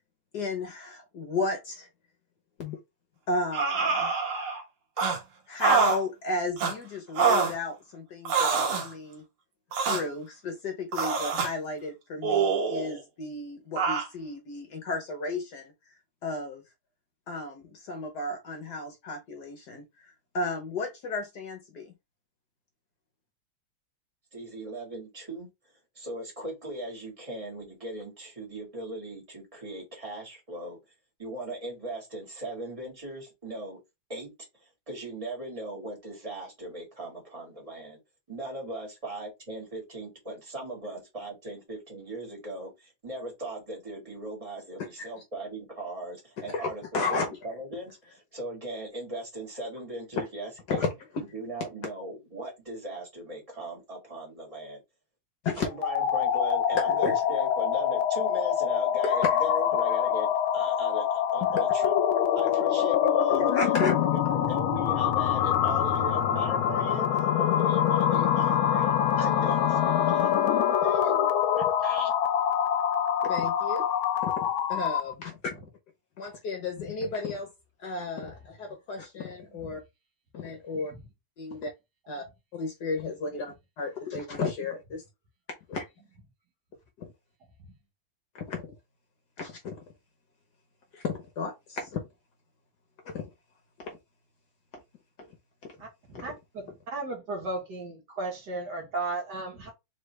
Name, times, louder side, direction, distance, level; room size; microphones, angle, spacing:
voice 1, 0.3-1.9 2.6-2.8 3.3-4.1 5.5-9.2 9.7-16.6 17.3-21.9 45.0-45.1 46.4-47.4 50.2-50.3 50.7-51.2 55.4-55.7 56.8-57.4 59.0-59.4 61.4-61.6 63.3-64.0 64.2-64.4 71.0-71.1 73.2-73.9 74.1-75.6 76.2-77.5 77.8-79.8 80.3-80.9 81.4-81.7 82.1-82.3 82.5-85.0 85.7-85.8 87.0-87.1 88.3-88.6 89.4-89.8 90.9-92.0 93.0-93.2 93.8-94.0 94.7-94.8, left 3 dB, 60° left, 1.2 m, -33 dB
sound 1, 3.5-4.6 5.0-5.2 5.6-6.0 6.6-6.7 7.2-7.6 8.3-8.9 9.7-10.0 10.9-11.5 12.2-13.0 13.8-14.1, right 5 dB, 85° right, 1.9 m, -25 dB
voice 2, 24.3-25.5 25.9-30.8 31.2-33.8 34.1-34.3 34.6-38.0 38.3-50.9 51.3-54.8 55.6-61.9 62.3-70.4 70.8-71.3 71.5-72.1, right 2 dB, 15° right, 1.6 m, -39 dB
sound 2, 55.7-75.1, left 9 dB, 80° left, 1.4 m, -25 dB
Wind instrument woodwind instrument, 65.3-71.0, left 1 dB, 20° left, 0.9 m, -45 dB
voice 3, 95.8-99.7, right 2 dB, 55° right, 1.8 m, -35 dB
3.9 x 3.2 x 3.2 m
omnidirectional pair, 2.3 m